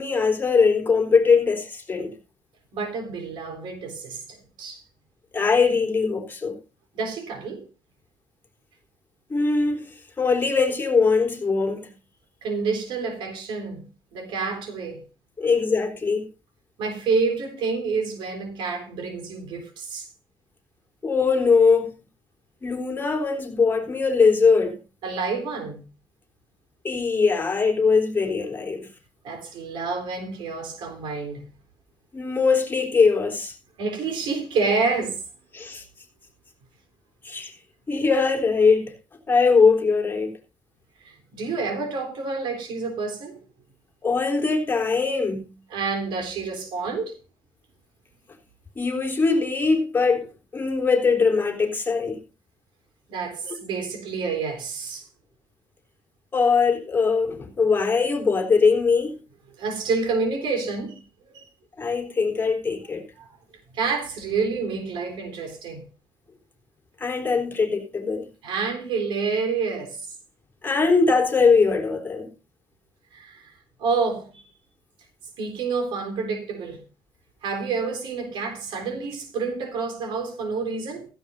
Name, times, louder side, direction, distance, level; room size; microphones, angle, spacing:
voice 1, 0.0-2.1 5.3-6.6 9.3-11.9 15.4-16.3 21.0-22.0 22.6-24.8 26.8-28.9 32.1-33.6 35.5-35.8 37.2-37.5 37.9-38.9 39.3-40.3 44.0-45.5 48.8-50.3 50.5-52.2 53.5-53.6 56.3-59.2 61.8-63.0 67.0-68.3 70.6-72.3, left 4 dB, 25° left, 3.8 m, -21 dB
voice 2, 2.7-4.8 6.9-7.6 12.4-15.0 15.4-15.5 16.8-20.1 25.0-25.9 29.2-31.5 33.8-35.2 41.0-43.4 45.7-47.2 53.1-55.1 59.6-61.0 61.3-61.4 63.2-63.4 63.7-65.8 68.4-70.1 73.1-73.5 73.8-74.4 75.4-76.8 77.4-81.1, right 4 dB, 90° right, 3.8 m, -28 dB
16.0 x 14.5 x 2.7 m
cardioid pair, 130°, 8 cm